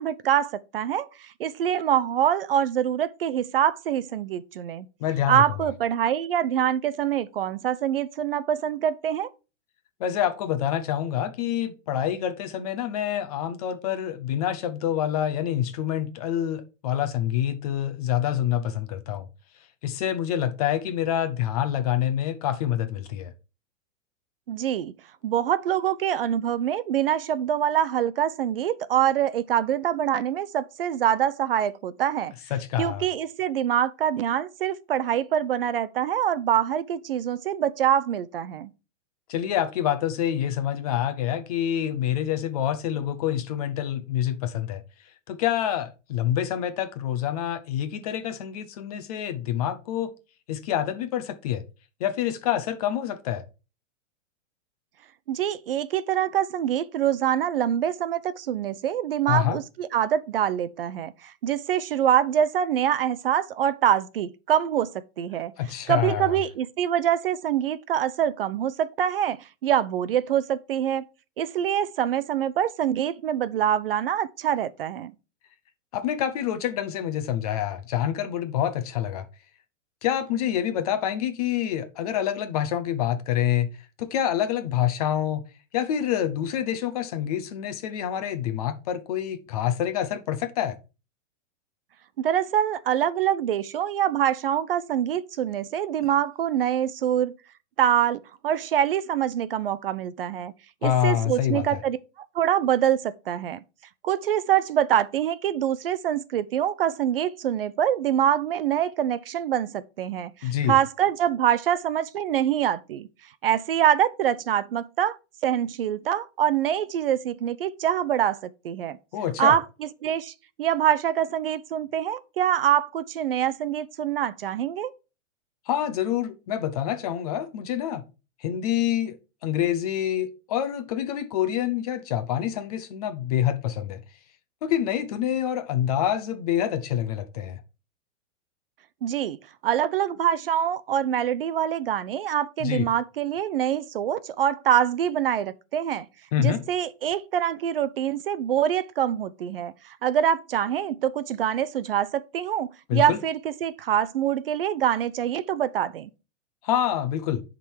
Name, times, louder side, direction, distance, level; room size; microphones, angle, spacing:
voice 1, 0.0-4.9 5.3-9.3 24.5-24.9 25.2-32.3 32.8-38.7 55.3-65.5 65.9-71.0 71.4-75.1 92.2-97.4 97.8-100.5 100.8-103.6 104.0-113.1 113.4-115.2 115.4-119.0 119.4-119.6 120.0-120.3 120.6-124.9 139.0-139.4 139.6-146.1 146.4-156.1, right 10 dB, 50° right, 0.5 m, -25 dB
voice 2, 5.0-5.4 10.0-19.3 19.8-23.3 32.5-33.0 39.3-44.8 45.3-50.1 50.5-51.6 52.0-53.4 59.3-59.6 65.6-66.4 75.9-79.3 80.0-83.7 84.0-85.4 85.7-90.8 96.0-96.1 100.8-101.7 110.4-110.8 119.1-119.5 125.7-128.0 128.4-129.2 129.4-134.0 134.6-137.6 142.6-142.9 146.3-146.6 152.9-153.2 156.6-157.4, left 10 dB, 30° left, 0.7 m, -26 dB
10.5 x 3.8 x 4.5 m
hypercardioid pair, 170°, 37 cm